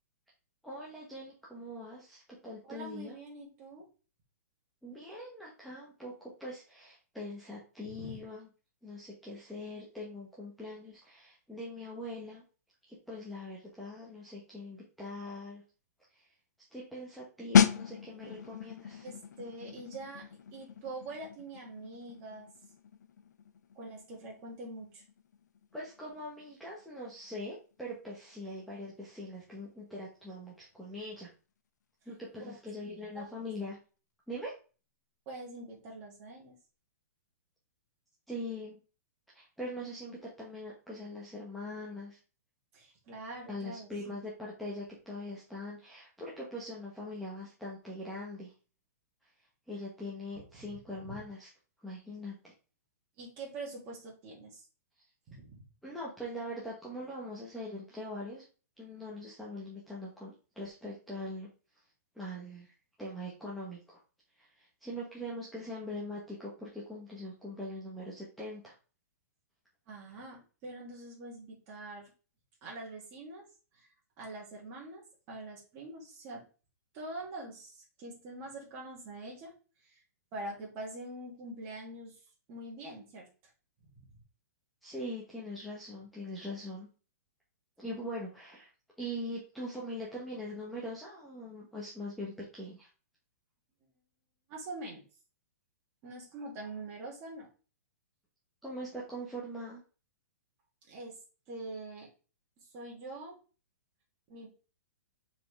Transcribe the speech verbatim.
Hola Jenny, ¿cómo vas? ¿Qué tal tu Hola, muy día? bien, ¿y tú? Bien, acá un poco pues pensativa, no sé qué hacer, tengo un cumpleaños de mi abuela y pues la verdad no sé quién invitar, estoy pensativa, no sé qué me recomiendas. Este, y ya, y tu abuela tiene amigas con las que frecuente mucho. Pues como amigas no sé, pero pues sí hay varias vecinas que interactúan mucho con ella. Lo que pasa es que Puedes ella viene en una invitarlas, familia. Dime. puedes invitarlas a ellas. Sí, pero no sé si invitar también a, pues a las hermanas, Claro, a las claro, sí. primas de parte de ella que todavía están, porque pues son una familia bastante grande. Ella tiene cinco hermanas, imagínate. ¿Y qué presupuesto tienes? No, pues la verdad, como lo vamos a hacer entre varios, no nos estamos limitando con respecto al, al tema económico, sino queremos que sea emblemático porque cumple su cumpleaños número setenta. Ah, pero entonces vas a invitar a las vecinas, a las hermanas, a las primas, o sea, todas las que estén más cercanas a ella para que pasen un cumpleaños muy bien, ¿cierto? Sí, tienes razón, tienes razón. Y bueno, ¿y tu familia también es numerosa o o es más bien pequeña? Más o menos. No es como tan numerosa, no. ¿Cómo está conformada? Este, soy yo, mi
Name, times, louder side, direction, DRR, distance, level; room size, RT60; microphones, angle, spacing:
voice 1, 0.6-3.2 4.8-8.5 8.8-12.4 12.8-15.6 16.1-16.3 16.7-19.1 25.7-31.3 32.0-33.8 34.3-34.5 38.3-38.8 39.3-42.2 43.5-48.5 49.7-51.5 51.8-52.5 55.8-58.5 58.8-61.5 62.1-62.7 63.0-64.0 64.4-68.7 84.8-86.9 87.8-88.7 89.0-92.9 98.6-99.8, left 1 dB, ahead, -6 dB, 1.1 m, -42 dB
voice 2, 2.7-3.9 7.9-8.2 19.0-22.5 23.7-25.0 33.0-33.5 35.3-36.5 42.7-44.2 50.5-50.6 51.0-51.2 53.2-54.6 55.3-55.7 69.9-72.1 72.6-73.4 73.7-73.9 74.2-76.5 76.9-79.5 79.8-80.0 80.3-82.2 82.5-83.3 83.9-84.0 94.5-95.0 96.0-97.5 100.9-101.2 101.5-102.1 102.7-103.4 104.3-104.5, right 2 dB, 25° right, -3 dB, 2.8 m, -44 dB
sound 1, 17.5-28.0 28.3-28.6, left 7 dB, 80° left, 0.7 m, -33 dB
6.4 x 4.5 x 3.5 m, 0.34 s
hypercardioid pair, 170°, 9 cm